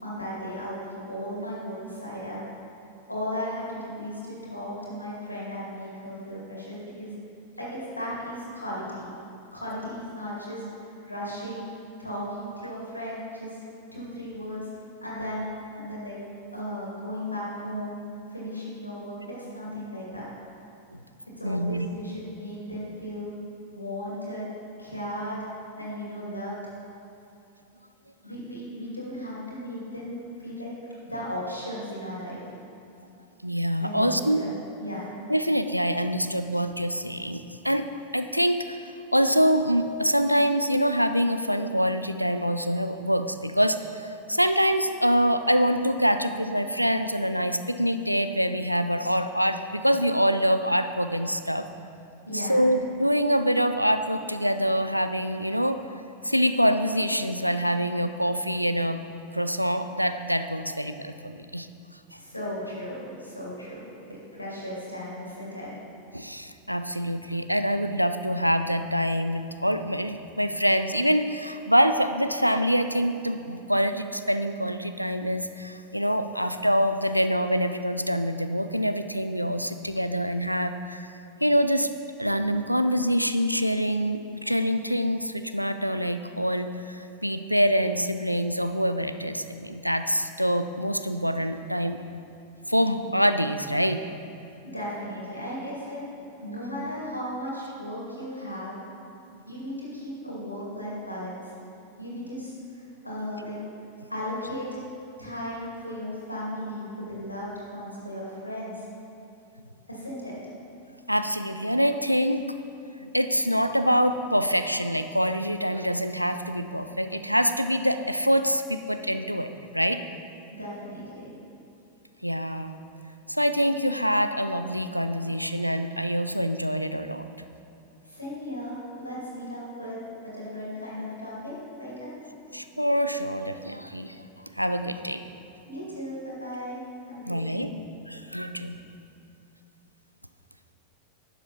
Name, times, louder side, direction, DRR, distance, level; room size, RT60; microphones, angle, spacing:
voice 1, 0.0-2.4 3.1-7.1 7.6-9.1 9.5-11.7 12.0-13.6 13.9-14.7 15.0-15.5 15.7-16.2 16.5-18.0 18.3-20.3 21.4-23.3 23.7-24.5 24.8-25.4 25.8-26.6 28.2-30.7 31.1-32.4 33.8-34.5 34.8-35.1 52.3-52.6 62.1-65.7 94.7-96.0 96.4-98.8 99.5-101.5 102.0-102.5 103.0-103.6 104.1-104.8 105.2-108.8 109.9-110.4 120.5-121.4 128.0-132.1 135.7-137.8, equal, 85° left, -5 dB, 2.3 m, -36 dB
voice 2, 21.4-21.9 33.4-34.4 35.3-37.9 38.1-38.8 39.1-51.7 52.3-55.8 56.2-59.0 59.3-61.7 66.1-81.1 81.4-81.9 82.2-92.0 92.7-94.2 111.1-112.5 113.0-120.0 122.2-122.7 123.3-127.3 132.5-135.2 137.2-137.7 138.1-138.8, equal, 90° right, 9 dB, 0.4 m, -25 dB
11.5 x 7.1 x 4.1 m, 2.7 s
figure-of-eight pair, 90°, 0 cm